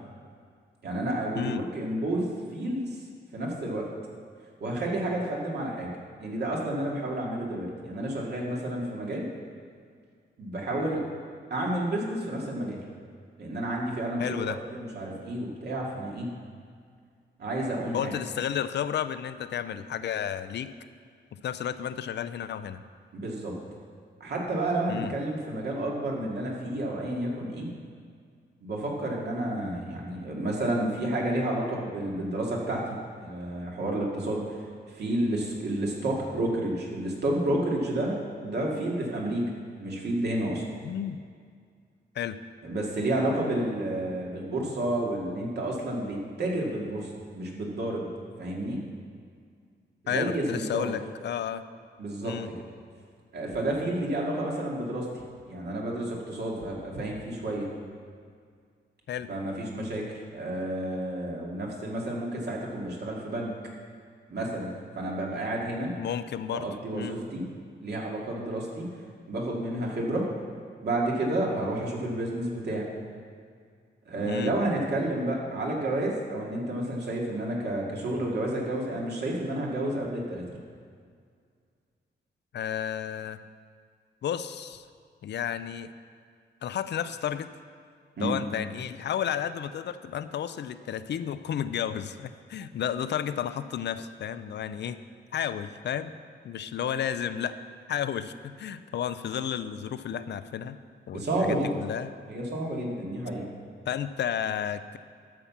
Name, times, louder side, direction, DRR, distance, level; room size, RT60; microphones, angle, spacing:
voice 1, 0.8-3.0 3.3-3.8 4.6-5.9 6.2-9.2 10.4-11.1 11.5-12.8 13.4-16.3 17.4-18.1 23.1-23.6 24.2-27.7 28.6-38.2 38.4-39.5 39.8-40.6 42.6-48.1 48.4-48.8 50.0-50.9 52.0-52.4 53.3-55.1 55.5-57.7 59.3-60.1 60.3-63.5 64.3-65.9 66.5-67.4 67.8-68.8 69.3-70.3 70.8-72.9 74.1-80.4 88.2-88.3 101.1-101.7 102.3-103.5, right 1 dB, 65° right, -2 dB, 2.1 m, -30 dB
voice 2, 14.2-14.6 17.9-20.7 21.3-22.8 24.9-25.1 40.8-41.2 42.1-42.4 50.1-51.6 52.2-52.5 59.1-59.3 66.0-67.1 74.3-74.5 82.5-83.4 84.2-84.8 85.2-85.9 86.6-87.5 88.2-95.0 95.3-96.1 96.4-97.6 97.9-100.8 101.1-102.1 103.9-105.0, left 9 dB, 70° left, 12 dB, 0.5 m, -32 dB
12.0 x 5.8 x 7.2 m, 2.1 s
wide cardioid pair, 155°, 19 cm